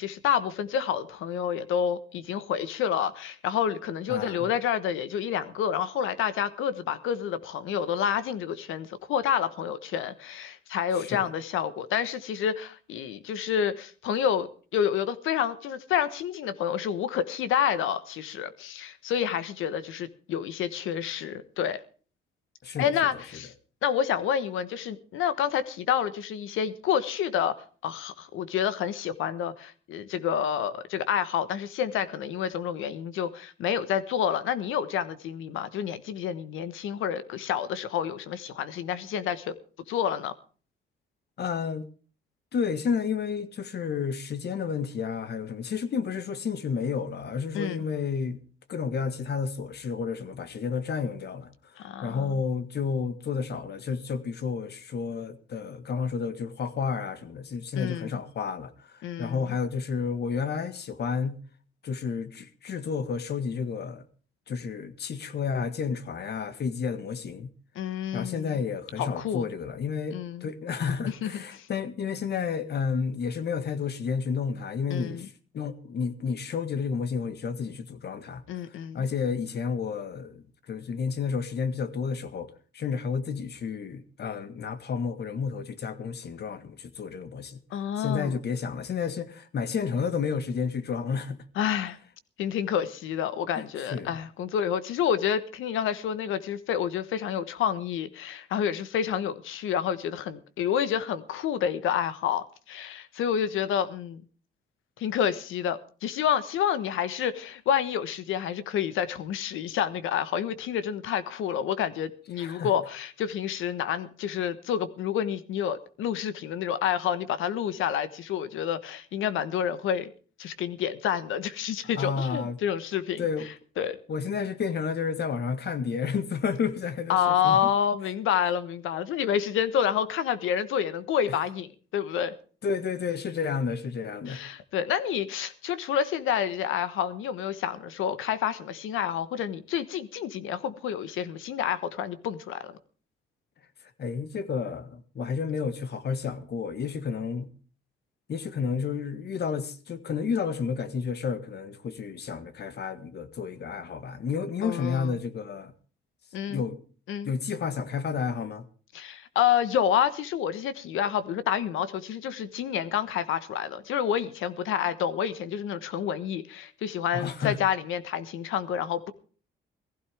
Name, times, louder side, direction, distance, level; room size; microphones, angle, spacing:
voice 1, 0.0-14.5 14.7-21.8 22.8-23.5 23.8-27.5 27.8-39.5 39.9-40.3 47.5-47.8 51.8-52.4 57.8-58.2 59.0-59.5 67.7-68.6 69.0-69.5 70.1-70.5 71.1-71.7 74.9-75.3 78.5-79.0 87.7-88.3 91.6-92.0 92.4-104.2 105.0-120.1 120.4-123.2 123.8-124.0 127.1-132.3 134.3-142.7 154.6-155.1 156.3-156.6 157.1-157.3 158.9-169.1, left 9 dB, 85° left, 1.3 m, -28 dB
voice 2, 4.1-4.5 10.9-11.2 22.6-22.9 41.4-41.9 42.5-48.4 48.7-51.5 52.0-61.3 61.8-64.0 64.5-67.5 68.1-78.4 78.7-87.6 88.0-91.4 93.5-94.1 112.4-112.7 122.0-122.6 123.2-123.5 124.1-127.6 131.3-131.4 132.6-134.4 144.0-147.5 148.3-155.7 156.5-156.8 157.2-158.7 167.1-167.6, left 6 dB, 55° left, 1.7 m, -31 dB
19.0 x 15.5 x 3.5 m
cardioid pair, 90°, 20 cm